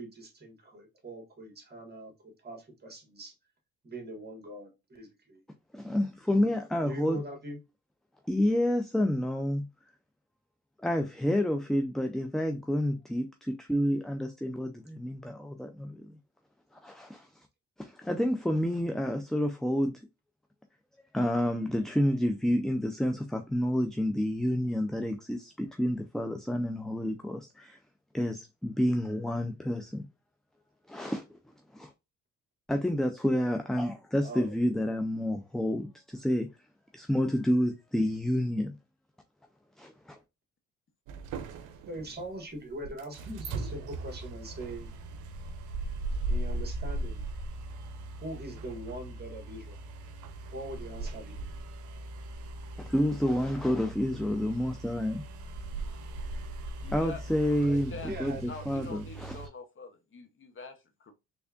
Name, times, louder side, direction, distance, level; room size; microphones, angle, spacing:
voice 1, 0.0-3.3 3.8-5.4 6.8-7.6 34.2-34.5 41.9-44.9 46.3-47.3 48.2-49.8 50.5-51.4 58.0-58.4, right 1 dB, 35° right, 1.7 m, -42 dB
voice 2, 5.7-7.2 8.3-9.7 10.8-16.0 16.8-17.3 17.8-19.9 21.1-27.8 28.1-30.0 30.9-31.4 31.7-31.9 32.7-36.5 36.9-38.7 39.8-40.2 52.8-55.2 56.9-57.9 58.2-59.4, equal, ahead, 0.4 m, -29 dB
sound 1, 41.1-59.5, right 2 dB, 85° right, 0.6 m, -39 dB
voice 3, 56.8-57.2 57.5-61.1, left 4 dB, 40° left, 0.9 m, -45 dB
3.4 x 3.4 x 2.5 m
cardioid pair, 90°, 30 cm